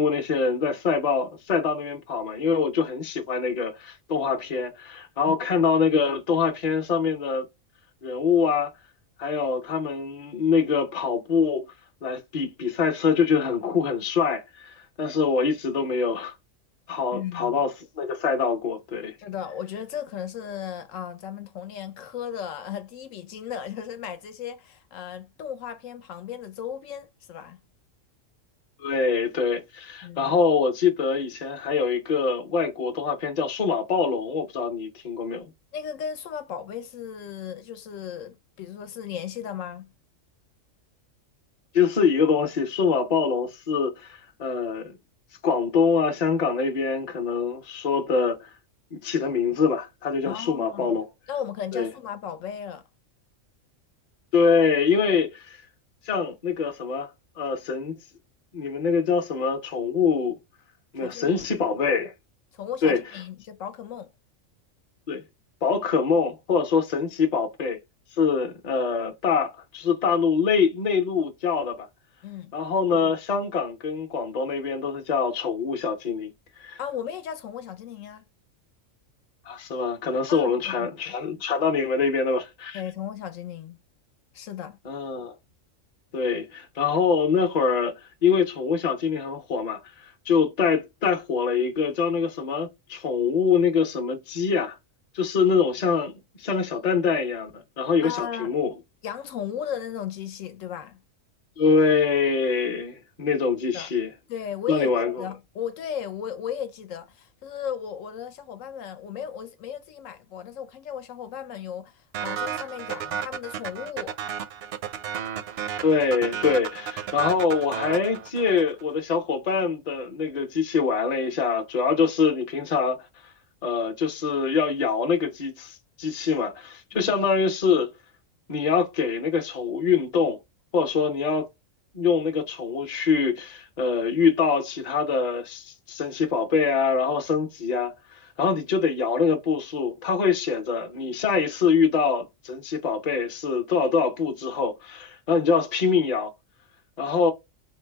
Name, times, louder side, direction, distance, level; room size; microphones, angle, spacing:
voice 1, 0.0-7.5 8.0-8.7 9.2-11.6 12.0-16.3 16.9-17.7 18.0-19.1 28.8-35.5 41.7-45.0 45.4-48.5 48.9-51.1 51.7-51.9 54.3-55.6 56.1-57.1 57.4-58.0 58.5-60.4 60.9-62.1 62.8-63.0 65.1-65.2 65.6-67.8 68.2-71.9 72.5-76.3 76.6-76.8 79.5-82.8 84.9-85.3 86.1-89.8 90.3-94.8 95.1-98.7 101.6-104.1 104.7-105.3 115.8-123.1 123.6-127.9 128.5-130.4 130.7-131.5 131.9-146.3 147.0-147.3, left 5 dB, 40° left, 0.7 m, -24 dB
voice 2, 17.1-17.5 19.2-27.6 30.0-30.3 35.7-39.9 50.3-51.0 51.3-52.9 61.0-61.5 62.5-64.1 72.2-72.5 76.8-78.2 80.3-81.1 82.7-83.8 84.3-84.8 98.0-98.5 99.0-101.0 103.7-103.9 104.3-104.9 105.2-114.2 126.9-127.1, left 9 dB, 80° left, 1.0 m, -35 dB
sound 1, 112.1-118.8, right 8 dB, 65° right, 0.7 m, -33 dB
3.9 x 2.1 x 3.3 m
omnidirectional pair, 1.4 m